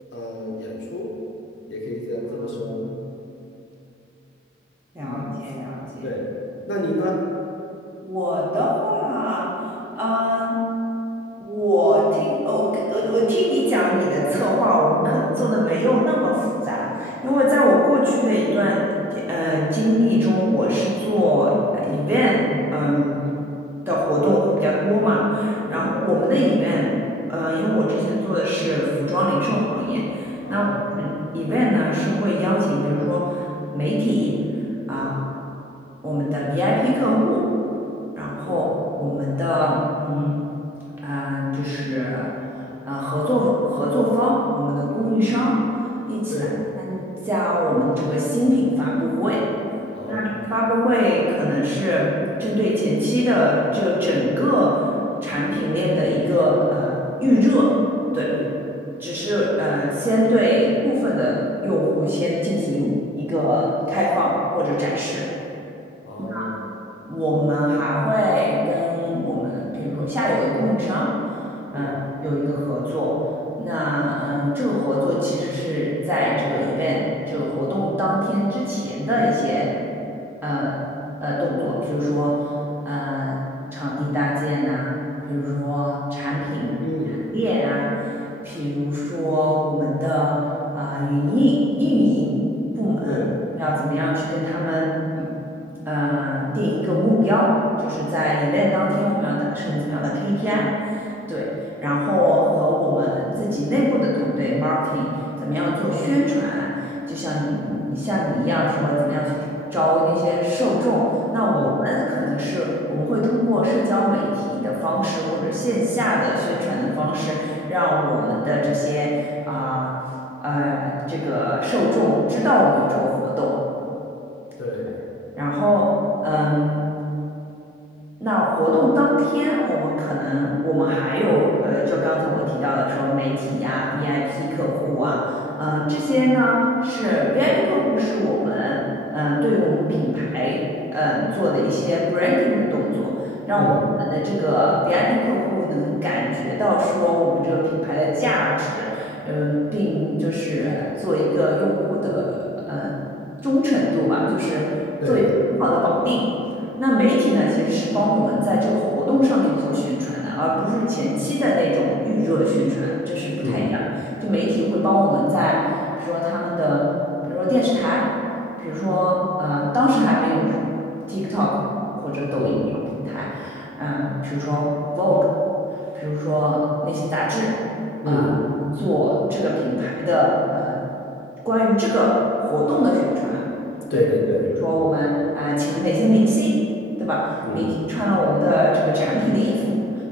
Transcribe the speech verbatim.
呃，演出也可以这样这么说。了解了解。对，那您呢？我的话，嗯，我听我我我听你讲你的策划，我们可能做的没有那么复杂。因为在我过去的一段呃经历中，我是做呃 event 嗯的活动会比较多嘛。然后我们的 event 呃，因为我之前做的是服装零售行业，那我们 event 呢是会邀请，比如说媒体啊、我们的 V I P 客户。然后我们的嗯啊、就是呃合作合作方，我们的供应商一起来对，参加我们这个新品发布会。那这哦，个发布会可能是针对前期的这整个产品链的一个呃预热，对，只是呃先对部分的用户先进行一个开放或者展示。哦，我们还会跟我们比如说下游的供应商，嗯，对，有一个合作。那嗯，这个合作其实是在这个 event 这个活动当天之前的一些呃呃动作，比如说呃场地搭建呐、比如说产品陈嗯，列啊，比如说我们的啊、运营运营部门对，要怎么样去跟他们呃定一个目标，就是在 event 当天我们要达成怎么样的 K P I，对，然后和我们自己内部的团队 marketing 怎么样做宣传，就像你像你一样说怎么样去招那些受众，那我们可能是我们会通过社交媒体的方式或者线下的宣传的方式，让我们的这些啊呃这个受众知道我们有这个活动。对，然后嗯，那活动当天，我们可能我们还有呃，就刚才我提到的说媒体呀、V I P 客户啊，呃，这些呢是 V I P 客户是我们呃对我们品牌呃做的一些 branding 的动作，让我嗯，们的这个 V I P 客户能感觉到说我们这个品牌的价值，嗯，并就是做一个用户的呃忠诚度吧，就是做一个对，很好的绑定。那媒体呢，其实是帮我们在这个活动上面做宣传的，而不是前期的那种预热宣传，这是不太一样。嗯，就媒体会帮我们在说他们的，比如说电视台，比如说呃，当时还没有 TikTok 或者抖音这种平台，嗯、比如说 Vogue，比如说那些杂志，啊、嗯，做这个品牌的呃关于这个活动的宣传。对对对，比如说我们啊、请了哪些明星，对吧？明星嗯，穿了我们的这个产品的衣服，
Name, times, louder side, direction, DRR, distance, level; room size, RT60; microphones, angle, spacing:
voice 1, 0.1-1.2 1.7-2.8 5.0-5.3 6.0-6.3 6.7-7.2 23.2-23.3 25.7-25.9 30.4-30.8 34.9-35.2 38.4-38.6 46.3-46.5 49.9-50.4 58.3-58.5 66.1-66.7 71.7-72.0 86.8-87.2 93.1-93.3 111.5-111.7 124.6-124.9 143.6-143.8 155.0-155.3 163.4-163.8 172.3-172.6 178.0-178.4 183.9-184.5 187.4-187.8, left 1 dB, 70° left, -1 dB, 0.4 m, -26 dB
voice 2, 2.3-2.9 4.9-6.1 8.0-9.5 10.0-10.6 11.4-23.2 23.9-26.9 27.3-33.5 33.7-34.3 34.9-35.3 36.0-37.4 38.2-38.7 39.0-40.4 41.0-42.3 42.9-45.6 46.1-49.4 50.0-52.1 52.4-54.9 55.2-57.7 58.1-58.3 59.0-65.3 66.2-66.5 67.1-71.5 71.7-73.1 73.6-79.8 80.4-80.8 81.2-82.5 82.8-83.4 83.7-84.9 85.3-86.8 87.3-90.5 90.7-92.4 92.7-93.2 93.6-95.3 95.9-97.5 97.8-101.5 101.8-105.1 105.4-109.4 109.7-119.9 120.4-123.5 125.4-125.9 126.2-126.9 128.2-138.8 139.1-140.6 140.9-152.4 152.7-153.0 153.4-155.2 155.6-156.3 156.8-163.8 164.2-166.9 167.2-168.1 168.6-170.6 171.1-171.7 171.9-172.6 172.9-175.3 175.7-177.5 178.1-178.3 178.6-180.8 181.4-183.4 183.9-184.0 184.6-186.6 187.0-190.0, equal, 10° right, -7 dB, 0.4 m, -21 dB
3.0 x 2.6 x 3.5 m, 2.8 s
head